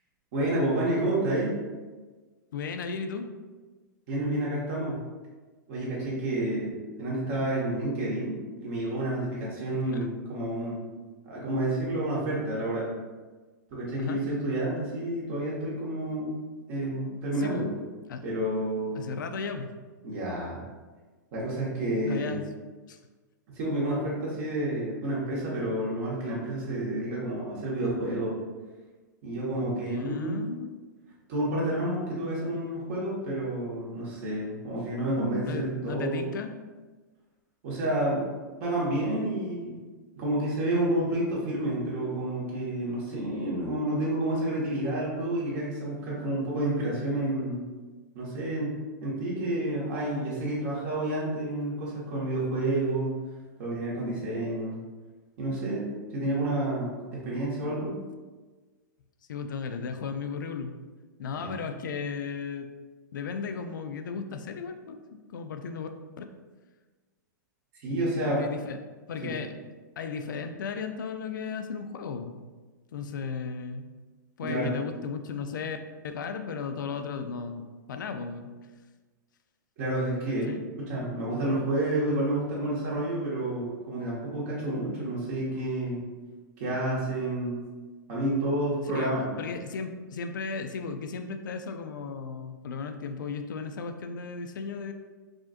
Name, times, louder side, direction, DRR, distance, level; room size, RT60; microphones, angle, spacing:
voice 1, 0.3-1.5 4.1-5.0 5.7-10.8 11.2-12.9 13.7-16.3 16.7-17.7 18.2-19.1 20.0-20.6 21.3-22.4 23.5-28.3 29.2-30.4 31.3-36.3 37.6-38.2 38.6-39.7 40.2-47.6 48.1-48.7 49.0-53.2 53.6-54.8 55.4-57.9 61.4-61.6 67.8-68.4 69.2-69.3 74.4-74.7 79.8-80.5 80.8-86.0 86.6-87.6 88.1-89.3, right 1 dB, 50° right, -7 dB, 1.4 m, -29 dB
voice 2, 2.5-3.3 9.8-10.1 14.0-14.2 17.4-17.7 18.1-18.2 18.9-19.7 22.0-22.4 22.9-23.0 29.5-30.7 35.4-36.6 59.3-60.7 61.2-62.7 63.1-65.0 65.3-65.9 66.2-66.3 68.2-68.8 69.1-69.5 70.0-72.4 72.9-73.9 74.4-75.8 76.0-78.5 80.3-80.6 88.9-89.1 89.4-94.9, left 5 dB, 80° left, 7 dB, 0.4 m, -35 dB
4.9 x 2.5 x 2.5 m, 1.3 s
hypercardioid pair, 115°, 10 cm